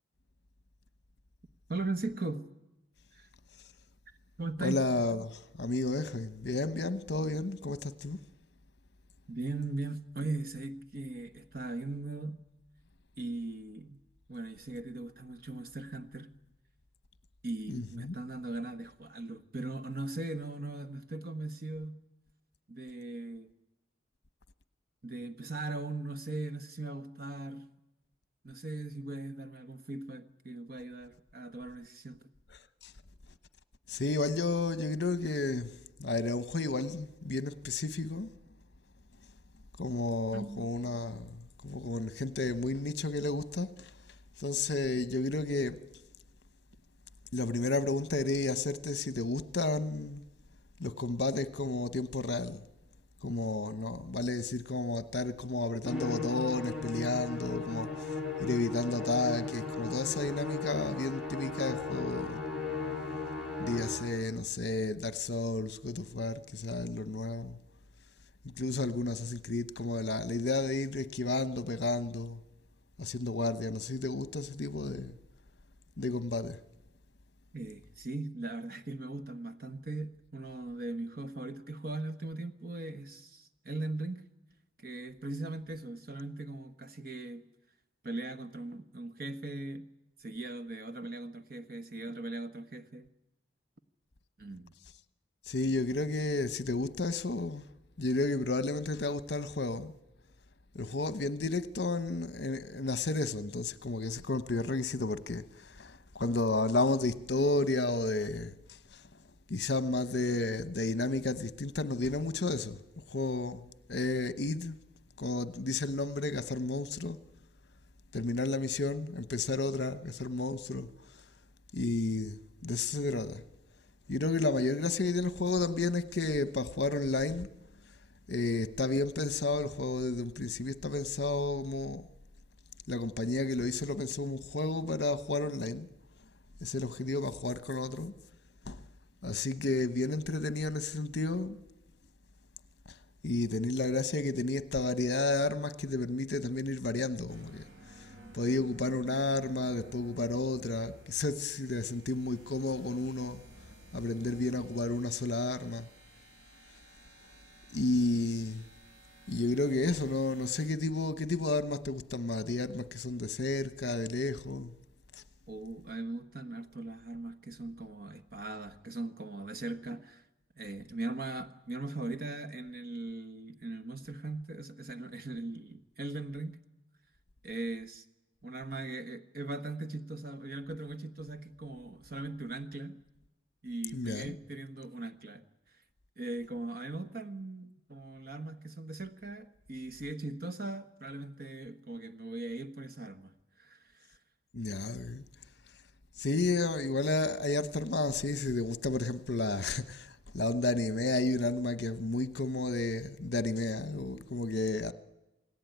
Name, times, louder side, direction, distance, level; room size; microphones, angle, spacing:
voice 1, 1.7-2.5 3.1-3.3 4.4-4.8 9.3-12.4 13.2-14.0 14.3-16.3 17.4-22.0 22.7-23.5 25.0-27.7 28.4-32.3 40.3-40.7 77.5-84.3 84.8-87.5 88.0-89.9 90.2-93.1 94.4-94.7 165.5-170.2 170.6-176.6 177.4-178.0 178.4-183.0 183.6-185.4 186.2-194.2, right 2 dB, 50° right, 1.3 m, -39 dB
voice 2, 4.6-8.2 17.7-18.1 32.5-32.9 33.9-38.3 39.8-43.9 44.4-45.8 47.3-50.2 50.8-52.6 53.2-58.1 58.4-62.4 63.6-67.6 68.4-72.4 73.0-75.1 76.0-76.6 95.5-97.6 98.0-99.9 100.7-108.6 108.9-109.0 109.5-112.8 113.1-114.8 115.2-117.2 118.1-120.9 121.7-123.4 124.1-127.5 128.3-132.1 132.9-135.9 136.6-138.1 138.7-138.8 139.2-141.6 143.2-147.6 148.3-153.4 153.9-155.9 157.7-158.6 159.3-164.8 165.1-165.2 183.9-184.3 194.5-195.2 196.2-204.9, left 3 dB, 60° left, 0.9 m, -32 dB
Musical instrument, 55.9-64.3, left 3 dB, 5° right, 2.9 m, -37 dB
sound 1, 147.3-160.7, right 1 dB, 70° right, 5.0 m, -55 dB
28.5 x 19.0 x 9.3 m
head